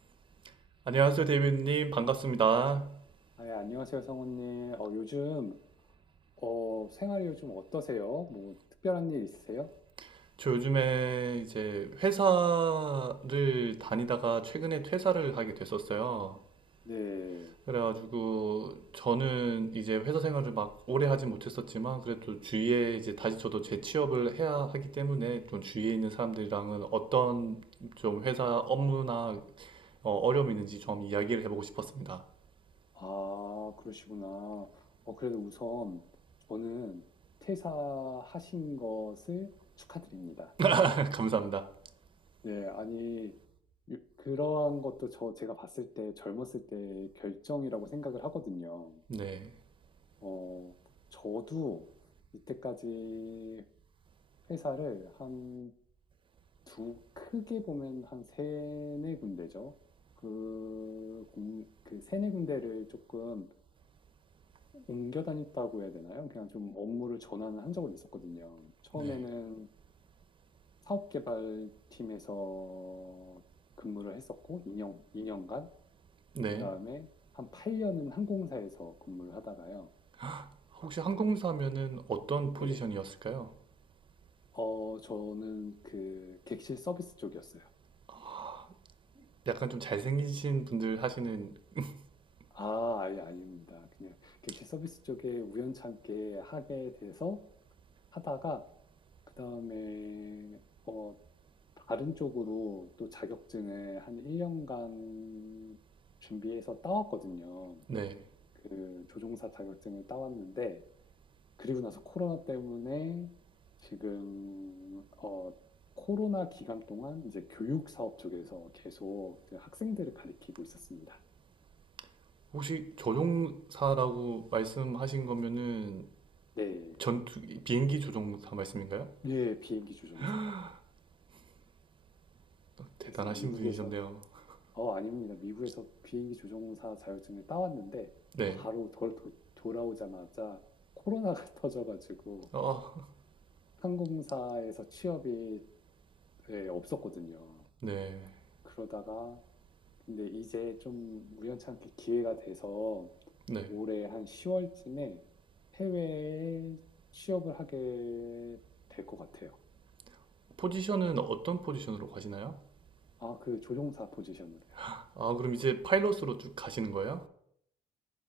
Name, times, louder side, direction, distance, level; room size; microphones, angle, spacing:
voice 1, 0.9-3.0 10.4-16.4 17.7-32.2 40.6-41.6 49.1-49.5 69.0-69.1 76.3-76.7 80.2-80.5 80.7-83.5 88.1-88.7 89.2-92.0 107.9-108.2 122.5-126.0 127.0-129.1 130.2-130.8 132.8-134.4 138.4-138.6 142.5-143.0 147.8-148.3 153.5-153.7 160.6-162.6 164.7-167.2, right 5 dB, 30° right, 0.7 m, -32 dB
voice 2, 3.4-5.6 6.4-8.6 8.8-9.7 16.9-17.5 32.9-36.0 36.5-37.0 37.4-39.5 39.8-40.5 42.4-43.3 43.9-49.0 50.2-50.7 51.1-51.8 52.5-53.6 54.5-55.7 56.7-59.7 60.2-63.5 64.7-69.7 70.9-73.4 73.8-75.7 76.6-77.1 77.3-79.9 82.6-82.8 84.5-87.7 92.5-97.4 98.1-98.6 99.4-100.6 100.9-101.2 101.8-105.8 106.2-107.8 108.7-110.8 111.6-113.3 113.8-115.5 116.0-121.2 126.6-127.0 129.2-130.4 133.1-134.0 134.7-138.1 138.5-139.3 139.6-140.6 141.0-142.5 143.8-145.6 146.4-147.7 148.6-149.4 150.1-153.1 153.7-155.2 155.7-156.8 157.1-158.6 158.9-159.6 163.2-164.6, left 3 dB, 25° left, 0.5 m, -38 dB
10.0 x 5.3 x 5.5 m
cardioid pair, 110°, 17 cm